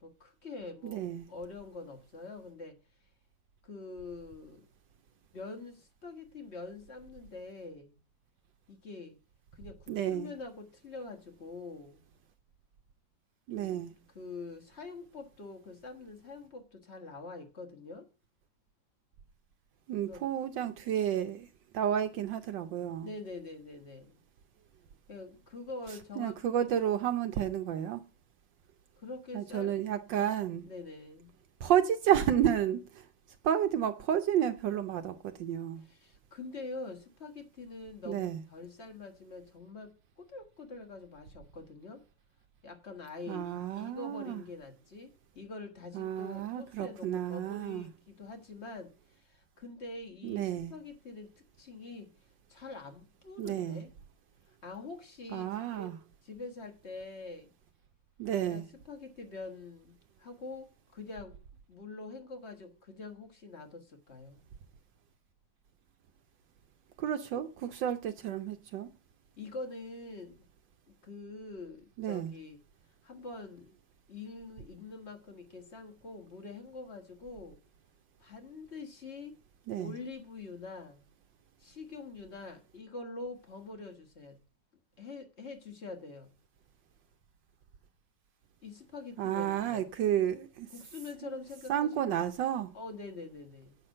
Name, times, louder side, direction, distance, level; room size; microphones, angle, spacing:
voice 1, 0.0-2.8 3.6-4.6 5.3-7.9 8.7-9.2 9.5-12.0 13.5-13.8 14.1-18.1 20.0-20.2 23.0-24.2 25.1-26.8 29.0-29.8 30.1-30.3 30.6-31.3 35.8-42.0 42.6-52.1 52.5-53.9 54.5-55.9 56.2-57.5 58.5-61.4 61.7-64.4 69.4-70.3 71.0-72.6 73.0-73.7 74.1-77.6 78.2-79.4 79.8-81.0 81.6-84.4 85.0-86.3 88.6-89.8 90.7-92.2 92.7-93.8, left 3 dB, 40° left, 1.6 m, -45 dB
voice 2, 0.8-1.3 9.9-10.3 13.5-13.9 19.9-21.5 21.7-23.1 26.2-28.0 29.3-30.6 31.6-33.1 33.4-35.8 38.1-38.4 43.3-44.4 45.9-47.9 50.2-50.7 53.4-53.8 55.3-56.0 58.2-58.7 67.0-68.9 72.0-72.3 79.7-79.9 89.2-90.7 91.2-91.3 91.7-92.7, right 10 dB, 75° right, 1.4 m, -31 dB
8.2 x 5.9 x 7.6 m
omnidirectional pair, 2.0 m